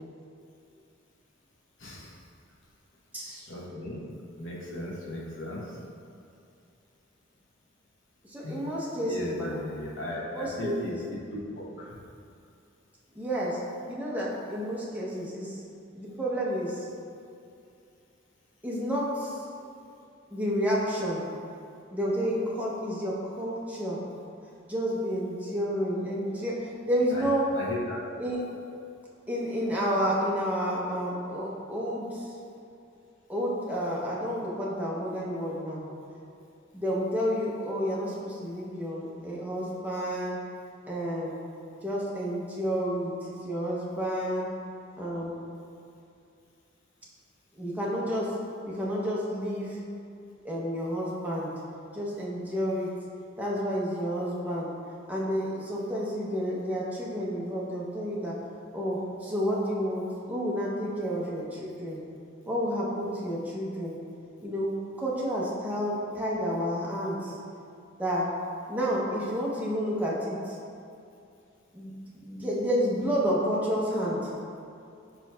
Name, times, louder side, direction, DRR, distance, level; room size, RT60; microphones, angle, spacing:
voice 1, 1.8-2.1 3.5-4.0 4.4-5.6 8.4-10.9 11.3-11.9 27.1-27.3 27.5-28.0 67.6-67.7, left 1 dB, 80° left, -5 dB, 0.9 m, -37 dB
voice 2, 3.1-3.5 8.2-9.6 10.3-11.0 13.2-13.6 13.9-15.6 15.9-16.9 18.6-19.5 20.3-21.2 21.9-24.0 24.6-27.5 28.2-28.4 29.3-32.3 33.3-35.9 36.7-40.4 40.9-41.3 41.8-44.5 45.0-45.4 47.6-48.3 48.6-49.8 50.4-51.5 51.9-52.9 53.4-54.7 55.1-58.4 58.7-62.0 62.5-64.0 64.4-64.7 65.0-67.4 68.0-68.3 68.7-70.6 71.7-74.3, equal, 10° right, -6 dB, 0.6 m, -30 dB
4.5 x 4.2 x 2.2 m, 2.6 s
head